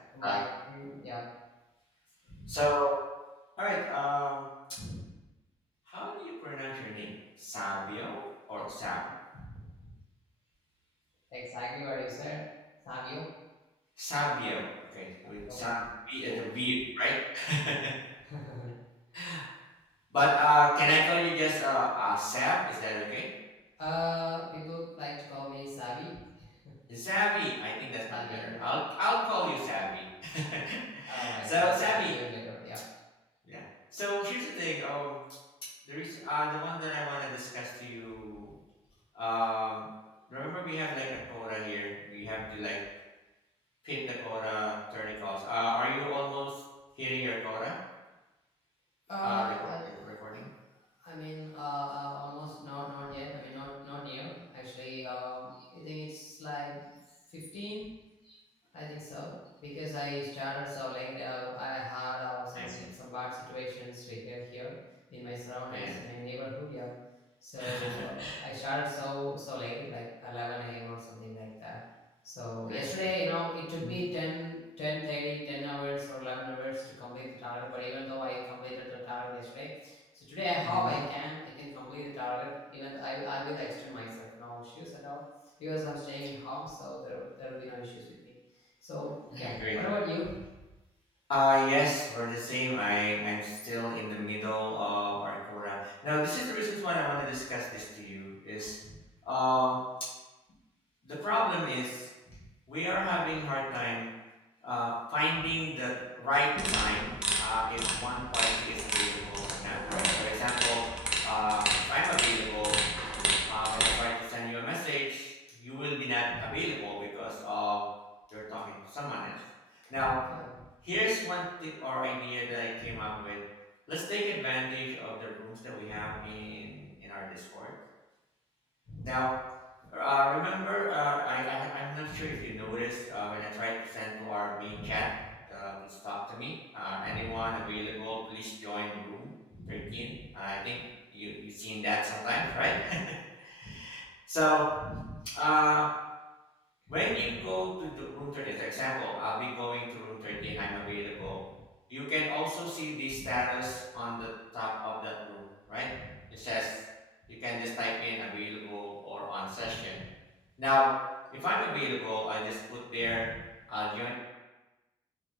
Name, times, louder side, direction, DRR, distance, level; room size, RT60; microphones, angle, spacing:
voice 1, 0.1-1.2 2.3-2.6 4.8-5.0 9.3-9.6 11.3-12.4 12.8-13.3 15.5-15.6 16.2-16.4 18.3-18.7 23.8-26.1 28.1-28.8 31.0-32.8 49.1-50.1 51.0-56.8 57.3-57.9 58.7-59.4 59.6-64.8 65.1-66.9 67.4-71.8 72.2-85.2 85.6-88.3 88.8-90.4 98.8-98.9 120.3-120.4 122.8-123.0 125.9-126.1 128.9-129.1 132.1-132.4 134.7-134.9 137.0-137.6 139.5-140.3 143.6-143.7 144.8-145.1 146.9-147.0 150.3-150.6 151.2-151.3 153.1-153.3 159.6-159.7 163.0-163.2, left 1 dB, 75° left, -8 dB, 1.1 m, -39 dB
voice 2, 2.5-2.9 3.6-4.4 5.9-7.1 7.4-8.2 8.5-9.0 14.0-14.6 14.9-17.9 19.1-19.5 20.1-23.3 26.9-32.2 33.5-33.6 33.9-35.2 35.9-38.5 39.1-39.8 40.3-42.8 43.8-46.6 47.0-47.7 49.2-50.5 60.7-60.8 62.5-62.8 65.7-66.0 67.6-68.4 72.7-73.0 73.8-73.9 80.6-81.0 89.3-89.8 91.3-98.8 99.2-99.8 101.0-102.1 102.7-104.1 104.6-105.9 106.2-107.1 107.4-110.8 111.2-112.8 113.5-117.9 118.3-119.3 119.9-120.1 120.8-123.4 123.9-127.7 129.0-129.3 129.9-135.0 135.5-139.3 139.7-140.8 141.1-143.0 143.4-144.6 145.3-145.9 146.9-151.4 151.9-155.9 156.3-156.8 157.4-160.0 160.6-160.9 161.4-163.3 163.7-164.1, left 1 dB, 50° left, -9 dB, 1.1 m, -33 dB
sound 1, 106.6-114.0, right 1 dB, 10° right, 0.4 m, -31 dB
3.5 x 2.1 x 3.1 m, 1.1 s
wide cardioid pair, 170°, 11 cm